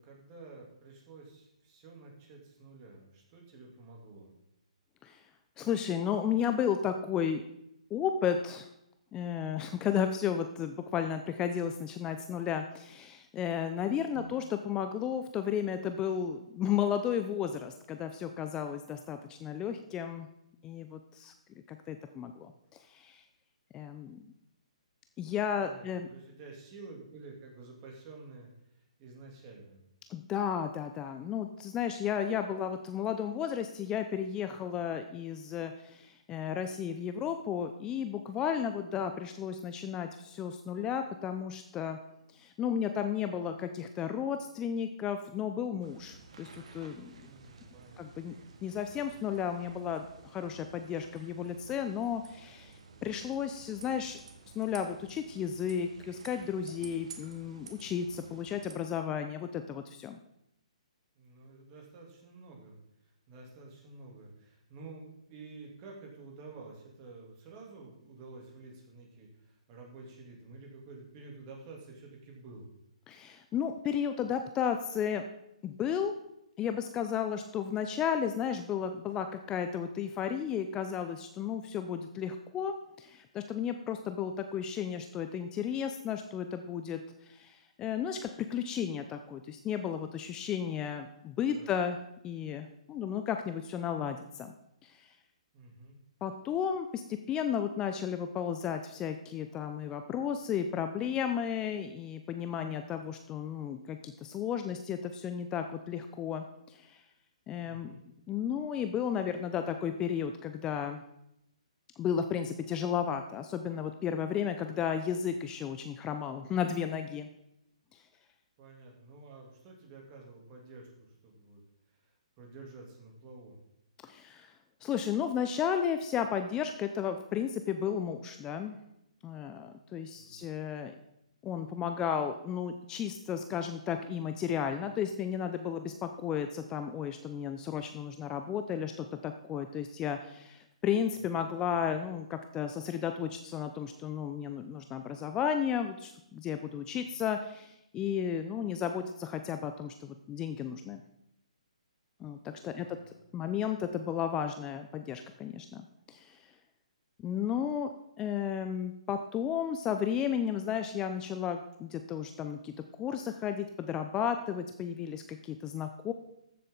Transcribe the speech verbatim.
Когда пришлось все начать с нуля, что тебе помогло? Слушай, ну, у меня был такой опыт, э, когда все вот буквально приходилось начинать с нуля. Наверное, то, что помогло в то время, это был молодой возраст, когда все казалось достаточно легким, и вот как-то это помогло. Эм, я, Ага. То э есть у тебя силы были как бы запасенные изначально. Да, да-да. Ну, ты знаешь, я я была вот в молодом возрасте, я переехала из, э, России в Европу, и буквально вот, да, пришлось начинать все с нуля, потому что, ну, у меня там не было каких-то родственников, но был муж. То есть вот, э, как бы н не совсем с нуля, у меня была хорошая поддержка в его лице, но пришлось, знаешь, с нуля вот учить язык, искать друзей, м, учиться, получать образование, вот это вот все. Ну, это достаточно много, достаточно много. Ну, и как это удавалось? Это вот сразу удалось влиться в некий рабочий ритм или какой-то период адаптации все-таки был? Ну, период адаптации был. Я бы сказала, что в начале, знаешь, было была какая-то вот эйфория, и казалось, что, ну, все будет легко, потому что мне просто было такое ощущение, что это интересно, что это будет, э, ну, знаешь, как приключение такое. То есть не было вот ощущения Так. быта и, ну, думаю, ну, как-нибудь все наладится. Мгм. Потом постепенно вот начали выползать всякие там и вопросы, и проблемы, и понимание того, что, ну, какие-то сложности, это все не так вот легко. Эм, Мгм. ну и был, наверное, да, такой период, когда было, в принципе, тяжеловато. Особенно вот первое время, когда язык еще очень хромал на две ноги. Понятно. Ну, а что тебе оказывало поддержку, чтобы вот продержаться на плаву? Слушай, ну, вначале вся поддержка — этого, в принципе, был муж, да. Э, то есть, э, он помогал, ну, чисто, скажем так, и материально. То есть мне не надо было беспокоиться там: "Ой, что мне срочно нужна работа" или что-то такое. То есть я, в принципе, могла, ну, как-то сосредоточиться на том, что, ну, мне ну нужно образование, вот ш где я буду учиться, и, ну, не заботиться хотя бы о том, что вот деньги нужны. М, так что этот момент — это была важная поддержка, конечно. Ну, эм, потом со временем, знаешь, я начала где-то уже там на какие-то курсы ходить, подрабатывать, появились какие-то знакомые.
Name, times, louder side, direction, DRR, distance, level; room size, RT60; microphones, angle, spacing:
voice 1, 0.0-4.3 14.1-14.4 25.5-28.5 28.7-29.8 47.2-48.3 61.1-72.7 91.5-91.7 95.5-96.0 107.6-108.1 118.6-121.6 121.9-123.6 130.1-130.5 141.4-141.5 152.8-153.7, right 3 dB, 30° right, -1 dB, 3.1 m, -50 dB
voice 2, 5.6-7.4 7.9-8.7 9.1-20.3 20.6-21.3 21.7-22.5 22.9-23.2 23.7-24.2 25.2-26.1 30.1-42.0 42.3-46.5 46.7-47.3 48.0-48.3 48.6-54.2 54.5-60.2 73.1-75.2 75.6-76.1 76.6-92.0 92.2-94.5 94.8-95.2 96.2-107.0 107.5-107.9 108.3-111.0 112.0-117.3 117.9-118.0 124.0-124.5 124.8-128.8 129.2-130.9 131.4-151.0 152.2-152.9 153.3-156.4 157.2-157.9 158.2-162.7 163.0-166.1, left 8 dB, 20° left, 7 dB, 0.6 m, -33 dB
sound 1, 45.8-58.7, right 4 dB, 60° right, 1.6 m, -52 dB
14.0 x 7.6 x 3.9 m, 0.81 s
figure-of-eight pair, 135°, 4 cm